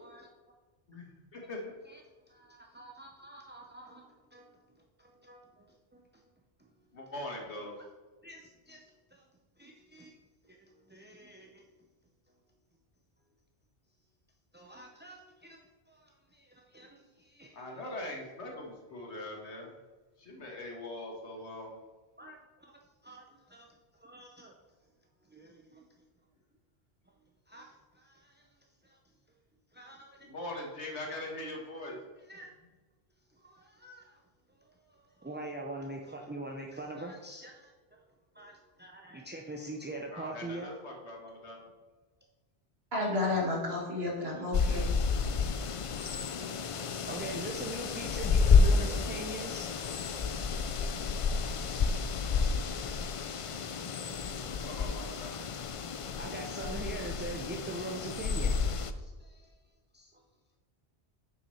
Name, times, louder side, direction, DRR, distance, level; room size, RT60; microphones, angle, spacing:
voice 1, 0.9-1.8 6.9-7.8 17.5-19.7 20.2-21.8 30.2-32.0 40.1-41.7 48.1-49.1 54.3-55.4, left 1 dB, 85° left, 0 dB, 1.9 m, -42 dB
voice 2, 2.3-4.5 5.0-5.7 5.9-6.2 6.6-6.7 8.2-8.8 9.1-9.3 9.6-10.1 10.5-11.6 14.5-15.6 15.9-17.6 22.2-23.7 24.0-24.5 25.3-25.8 27.5-28.5 28.8-29.0 29.7-30.3 32.3-32.5 33.4-34.2 34.5-38.0 38.3-40.7 44.2-44.4 45.0-45.4 45.7-46.4 47.1-49.7 50.7-51.1 56.2-58.5 58.9-59.6 59.9-60.2, right 2 dB, 15° right, -1 dB, 0.4 m, -44 dB
voice 3, 42.9-44.9, left 2 dB, 65° right, -1 dB, 2.2 m, -31 dB
sound 1, 44.5-58.9, left 5 dB, 65° left, 0.3 m, -30 dB
6.9 x 6.0 x 5.6 m, 1.3 s
omnidirectional pair, 1.1 m